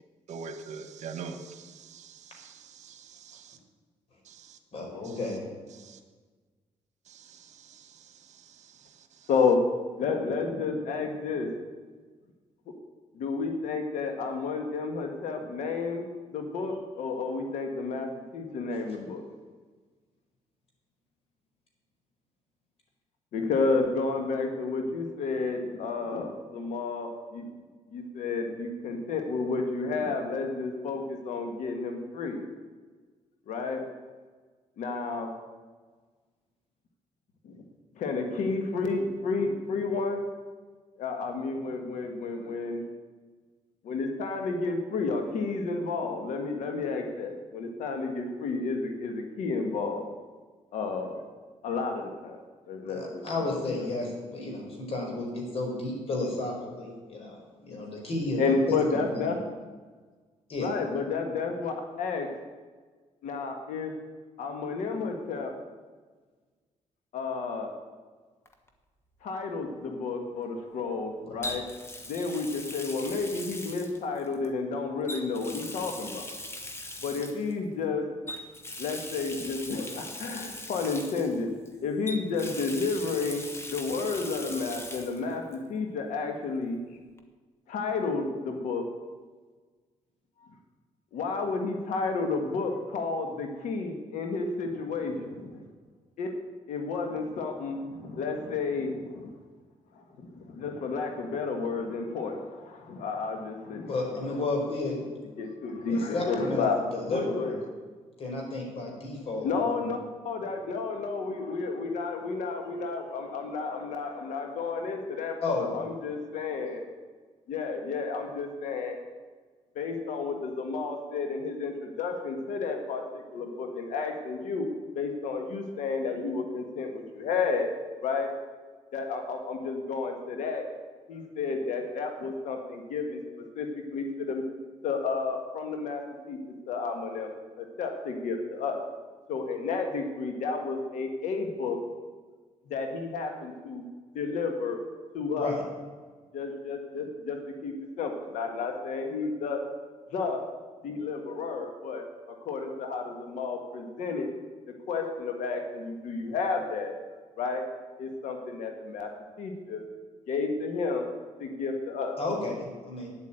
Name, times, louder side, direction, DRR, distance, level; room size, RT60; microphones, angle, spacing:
voice 1, 0.3-3.6 4.3-4.6 5.0-5.2 5.7-6.0 7.1-8.9 9.2-9.3, right 5 dB, 70° right, 8 dB, 1.4 m, -44 dB
voice 2, 4.7-5.4 52.9-58.4 58.7-58.8 59.1-59.3 60.5-60.7 71.2-71.3 103.9-104.9 105.9-106.6 106.9-107.5 108.2-109.8 115.4-115.7 145.3-145.6 162.2-163.1, left 2 dB, 55° left, 0 dB, 4.7 m, -32 dB
voice 3, 9.3-9.6 10.0-11.5 13.2-16.0 16.3-18.1 18.3-19.2 23.3-27.5 27.9-32.4 33.5-33.8 34.8-35.3 37.4-37.6 38.0-40.3 41.0-42.8 43.8-50.1 50.7-51.1 51.6-52.4 52.7-53.5 53.8-53.9 58.4-59.4 60.6-62.3 63.2-63.9 64.4-65.5 67.1-67.7 69.2-71.6 72.1-76.3 77.0-78.1 78.8-81.5 81.8-86.8 87.7-88.8 91.1-95.6 96.2-96.3 96.7-99.3 100.2-104.4 105.4-106.8 107.1-107.6 109.4-110.0 110.2-116.9 117.5-119.0 119.8-124.7 125.0-127.7 128.0-128.3 128.9-130.6 131.1-133.2 133.6-134.4 134.8-136.4 136.7-137.3 137.6-138.8 139.3-141.8 142.7-143.8 144.1-144.8 145.1-145.5 146.3-147.4 147.6-149.6 150.1-150.4 150.8-154.3 154.9-156.9 157.4-157.6 158.0-159.1 159.4-159.8 160.3-161.1 161.4-162.2, left 4 dB, 85° left, 4 dB, 1.7 m, -31 dB
Water tap faucet, 68.5-68.7 71.4-74.5 75.0-77.5 78.3-81.7 82.1-85.2 85.5-85.6 87.2-87.3, left 1 dB, 20° left, 1.5 m, -40 dB
9.7 x 8.4 x 8.9 m, 1.4 s
cardioid pair, 120°, 12 cm